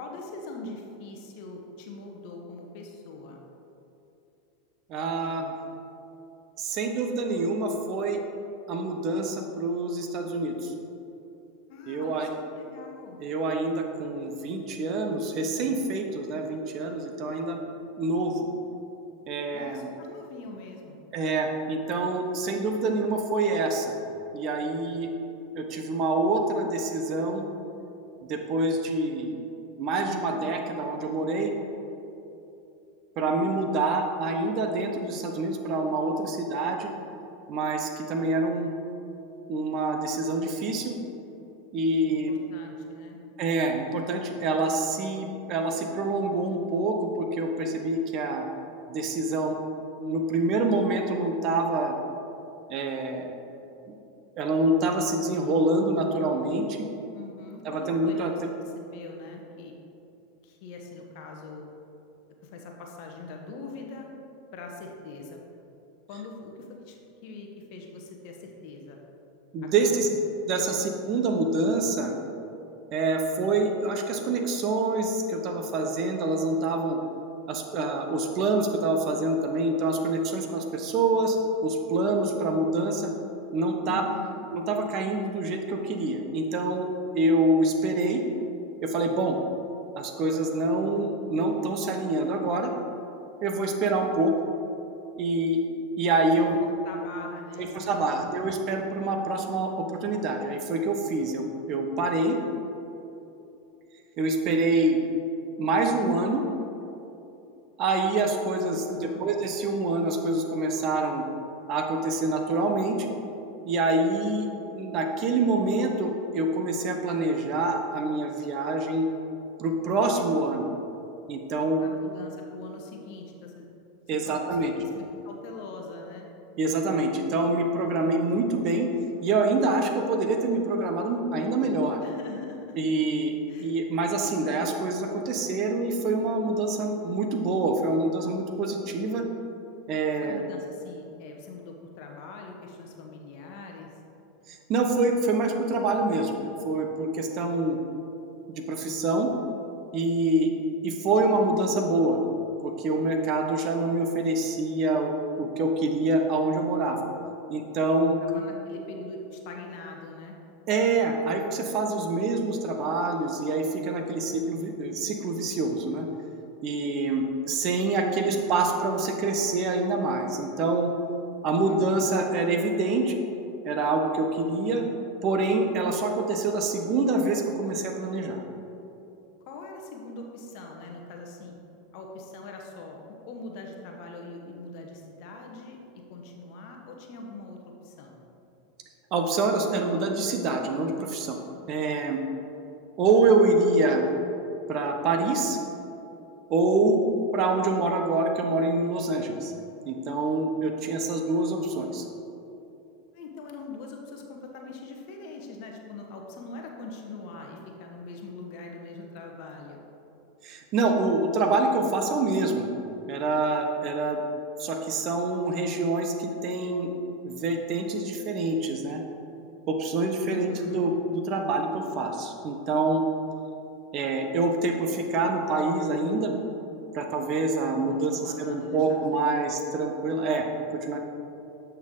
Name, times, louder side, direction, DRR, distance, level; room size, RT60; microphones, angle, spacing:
voice 1, 0.0-3.4 11.7-13.2 19.5-21.0 30.0-30.4 42.1-43.2 57.1-58.4 58.7-59.7 60.4-61.6 62.4-64.1 64.5-65.4 66.1-69.0 69.6-70.2 83.9-84.4 96.3-98.3 108.7-109.3 121.8-123.7 124.3-124.7 124.9-126.3 132.0-132.8 133.5-133.7 140.2-143.9 158.2-160.3 168.1-168.7 171.5-172.2 179.5-181.5 181.9-185.8 186.1-187.6 187.8-188.2 193.0-194.1 203.1-209.8 220.3-220.8 227.9-229.4, left 3 dB, 60° left, 2 dB, 0.8 m, -42 dB
voice 2, 4.9-5.5 6.6-8.2 8.7-10.7 11.9-12.3 13.2-17.6 18.0-18.5 19.3-19.9 21.1-24.0 24.3-25.1 25.5-27.4 28.2-29.4 29.8-31.5 33.2-36.9 37.5-38.7 39.5-40.9 41.7-42.3 43.4-48.4 48.9-49.6 50.0-51.9 52.7-53.3 54.4-56.8 57.6-58.3 69.5-70.1 70.5-72.2 72.9-77.0 77.5-81.4 81.6-83.1 83.5-84.0 84.5-86.9 87.1-88.2 88.8-89.4 90.0-92.7 93.4-94.3 95.2-95.6 96.0-96.6 97.7-102.4 104.2-105.0 105.6-106.4 107.8-111.2 111.7-113.1 113.7-114.5 114.7-119.1 119.6-120.7 121.3-121.8 124.1-124.7 126.6-128.9 129.2-132.0 132.8-133.3 133.6-139.2 139.9-140.4 144.5-146.4 146.6-147.8 148.6-149.3 149.9-150.5 150.8-152.2 152.6-157.0 157.5-158.2 160.7-166.1 166.6-170.9 171.4-173.1 173.6-174.8 175.2-178.4 189.1-191.4 191.7-192.2 193.0-194.1 194.7-195.6 196.5-197.0 197.3-199.5 199.9-202.1 210.4-212.7 213.1-214.2 214.6-216.9 217.2-219.0 219.7-223.0 223.9-226.3 226.9-230.5 230.7-231.0, right 2 dB, 50° right, 4 dB, 0.7 m, -26 dB
7.9 x 4.4 x 3.7 m, 2.9 s
hypercardioid pair, 90°, 0 cm